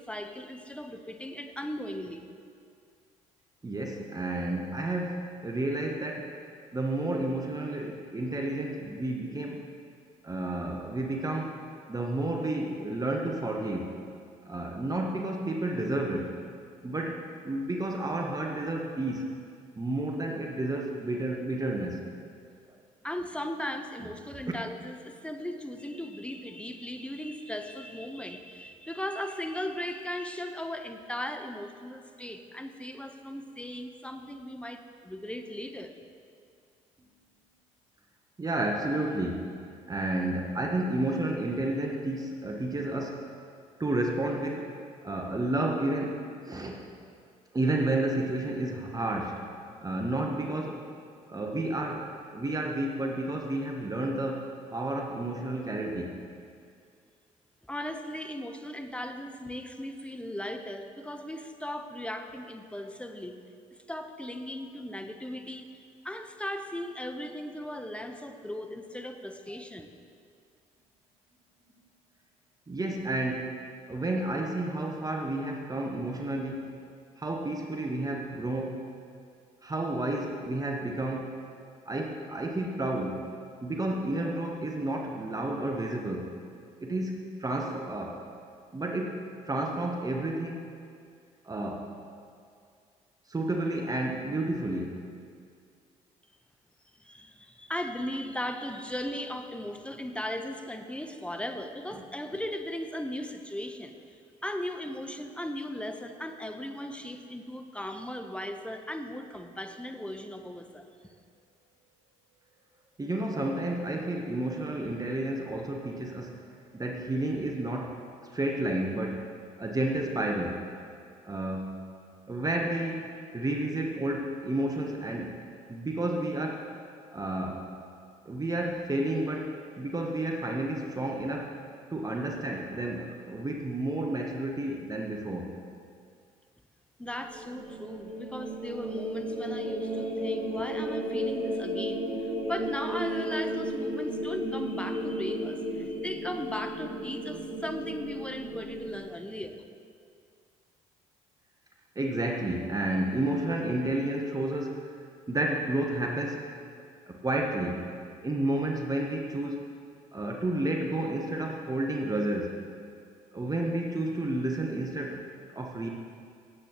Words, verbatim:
cycle instead of repeating it unknowingly. Yes, and I have realized that the more emotionally intelligent we became, uh, we become, the more we learn to forgive. Uh, not because people deserve it, but because our heart deserves peace more than it deserves bitter, bitterness. And sometimes emotional intelligence is simply choosing to breathe deeply during stressful moments because a single breath can shift our entire emotional state and save us from saying something we might regret later. Yeah, absolutely. And I think emotional intelligence teach, uh, teaches us to respond with uh, love even even when the situation is harsh, uh, not because uh, we are we are weak, but because we have learned the power of emotional clarity. Honestly, emotional intelligence makes me feel lighter because we stop reacting impulsively, stop clinging to negativity, and start seeing everything through a lens of growth instead of frustration. Yes, and when I see how far we have come emotionally, how peacefully we have grown, how wise we have become, i i feel proud because inner growth is not loud or visible. It is trans uh, but it transforms everything uh, suitably and beautifully. I believe that the journey of emotional intelligence continues forever because every day brings a new situation, a new emotion, a new lesson, and everyone shapes into a calmer, wiser, and more compassionate version of ourselves. You know, sometimes I feel emotional intelligence also teaches us that healing is not straight line but a gentle spiral, uh, where we revisit old emotions and because we are uh, we are failing, but because we are finally strong enough to understand them with more maturity than before. That's so true because there were moments when I used to think, why am I feeling this again? But now I realize those moments don't come back to break us, they come back to teach us something we weren't ready to learn earlier. Exactly, and emotional intelligence shows us that growth happens quietly in moments when we choose uh, to let go instead of holding grudges, when we choose to listen instead of react.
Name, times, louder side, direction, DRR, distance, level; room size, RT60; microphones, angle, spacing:
voice 1, 0.0-2.3 23.0-36.0 57.7-63.4 63.9-65.7 66.0-69.9 97.0-104.0 104.4-110.9 137.0-149.6, left 1 dB, 5° left, 6 dB, 0.9 m, -37 dB
voice 2, 3.6-6.3 6.7-9.6 10.2-14.0 14.5-16.3 16.8-19.3 19.8-22.0 38.4-39.5 39.8-43.3 43.8-44.7 45.0-46.9 47.5-49.5 49.8-50.8 51.3-56.2 72.7-73.5 73.9-76.7 77.2-78.9 79.6-81.4 81.9-83.3 83.6-86.3 86.8-88.2 88.7-90.7 91.4-92.0 93.3-95.0 113.0-116.4 116.7-118.0 118.3-119.3 119.6-120.7 121.2-121.8 122.3-123.0 123.3-125.4 125.7-126.7 127.1-127.7 128.2-131.6 131.9-135.6 151.9-154.9 155.3-156.5 157.1-157.9 158.2-159.7 160.1-162.6 163.3-165.2 165.5-165.9, right 1 dB, 20° right, 1 dB, 1.2 m, -31 dB
sound 1, 137.1-149.0, equal, 70° right, 2.0 m, -34 dB
17.5 x 8.1 x 3.0 m, 2.3 s
hypercardioid pair, 55°, 16 cm